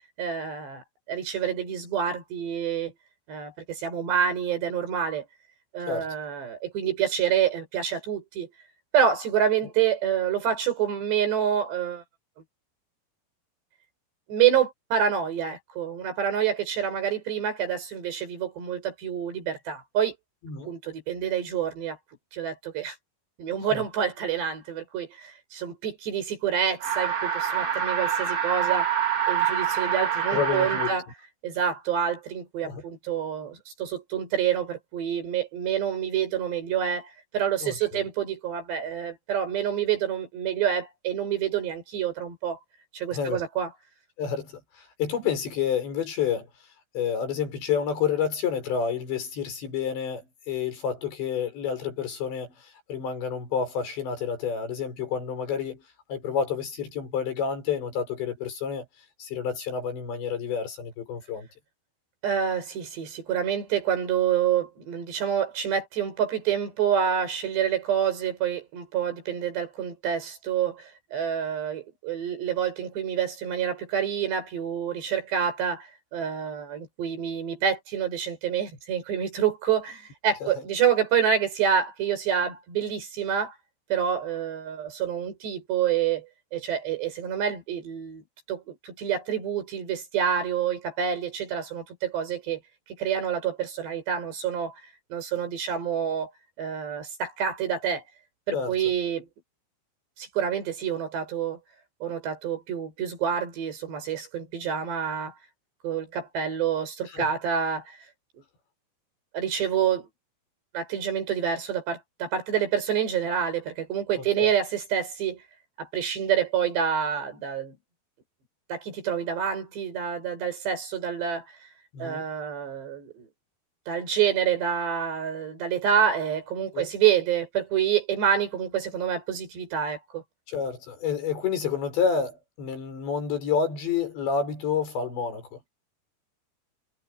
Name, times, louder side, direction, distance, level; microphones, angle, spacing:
voice 1, 0.2-0.8 1.1-2.9 3.3-5.3 5.7-8.5 8.9-12.0 14.3-20.2 20.6-22.0 22.3-23.0 23.4-28.9 29.3-31.1 31.4-42.6 42.9-43.7 62.2-83.6 83.9-88.2 88.5-92.6 93.0-94.8 95.1-96.3 96.6-98.0 98.5-99.3 100.2-101.6 102.0-105.3 105.8-108.0 109.3-110.1 110.7-115.4 115.8-117.8 118.7-121.5 122.0-123.3 123.9-130.2, right 8 dB, 75° right, 7.6 m, -27 dB
voice 2, 20.4-20.8 23.7-23.8 30.3-30.9 32.6-32.8 37.6-38.0 43.1-43.4 44.2-46.5 46.9-55.8 56.1-58.9 59.2-61.5 98.5-98.7 107.1-107.3 114.2-114.5 121.9-122.3 126.7-126.9 130.5-135.6, left 7 dB, 85° left, 8.6 m, -29 dB
sound 1, 26.8-30.9, right 8 dB, 40° right, 3.6 m, -26 dB
omnidirectional pair, 5.0 m